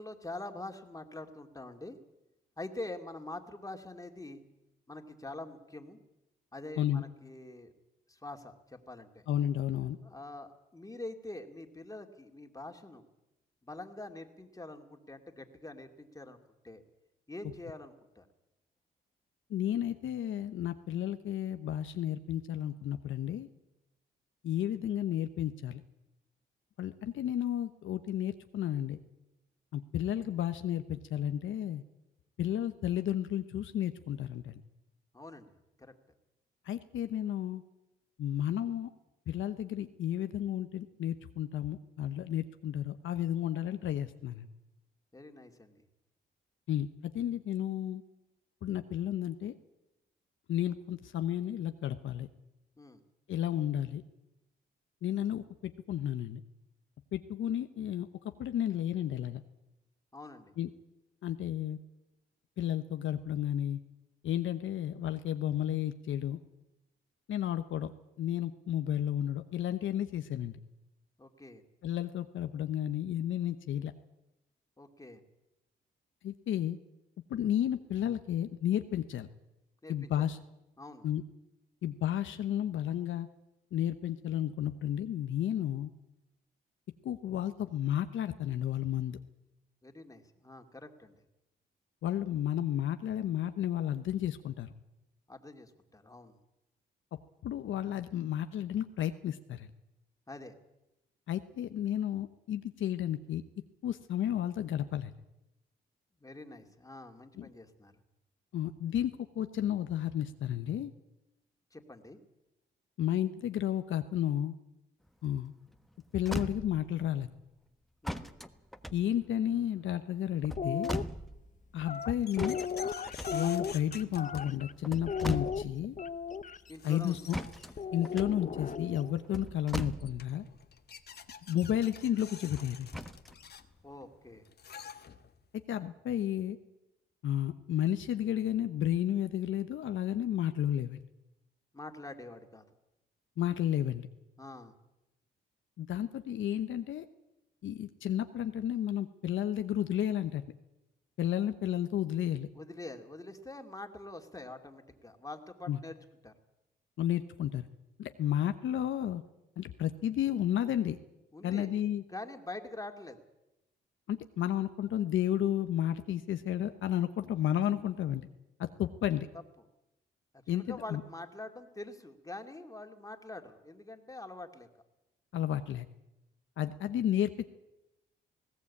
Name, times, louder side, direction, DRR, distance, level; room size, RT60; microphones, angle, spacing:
voice 1, 0.0-2.0 2.6-4.4 4.9-6.0 6.5-7.7 8.1-9.3 10.0-13.0 13.6-16.4 16.6-16.8 17.3-18.3 35.1-35.5 35.8-35.9 45.1-45.8 52.8-53.0 60.1-60.5 71.2-71.6 74.8-75.2 79.8-80.3 80.8-81.1 89.8-91.2 95.3-96.4 100.3-100.6 106.2-107.9 111.7-112.2 118.0-118.3 126.7-127.4 133.8-134.5 141.7-142.6 144.4-144.7 152.5-155.9 156.2-156.3 161.3-161.7 162.1-163.2 170.3-174.7, left 2 dB, 15° left, 5 dB, 2.5 m, -45 dB
voice 2, 9.3-10.0 19.5-23.5 24.4-25.8 26.8-29.0 29.7-31.8 32.4-34.6 36.7-37.6 38.2-38.9 39.3-44.5 46.7-48.0 48.6-49.5 50.5-52.3 53.3-54.0 55.0-56.4 57.1-58.1 58.4-59.4 60.6-60.7 61.2-61.8 62.6-63.8 64.2-66.4 67.3-67.9 68.2-70.6 71.8-73.9 76.2-76.8 77.3-79.3 79.9-80.4 81.0-81.2 81.8-83.3 83.7-85.9 87.0-89.2 92.0-94.7 97.4-99.7 101.3-103.4 103.8-105.1 107.4-107.5 108.5-110.9 113.0-114.5 115.2-115.5 116.1-117.3 118.9-120.9 121.7-122.6 123.3-126.0 126.8-127.4 127.9-130.4 131.5-132.9 135.5-136.6 137.2-141.0 143.4-144.1 145.8-147.0 147.6-150.4 151.2-152.5 155.7-155.8 157.0-157.7 158.0-159.2 159.6-161.0 161.4-162.0 164.1-168.3 168.6-169.3 170.5-171.0 175.3-175.9 176.6-177.5, left 11 dB, 75° left, 9 dB, 1.0 m, -32 dB
sound 1, 115.7-115.8 116.1-117.0 118.0-119.7 120.3-121.5 122.4-123.8 124.7-125.9 126.2-126.3 127.3-130.5 132.6-133.3 134.0-134.1, equal, ahead, 1.3 m, -39 dB
sound 2, 120.4-121.0 121.8-124.7 125.1-126.6 127.8-129.1, left 6 dB, 40° left, 0.8 m, -36 dB
sound 3, 121.8-124.9 126.2-126.3 126.6-128.5 129.6-129.7 130.0-135.5, left 7 dB, 55° left, 1.3 m, -50 dB
20.0 x 16.5 x 8.5 m, 0.93 s
cardioid pair, 70°, 20 cm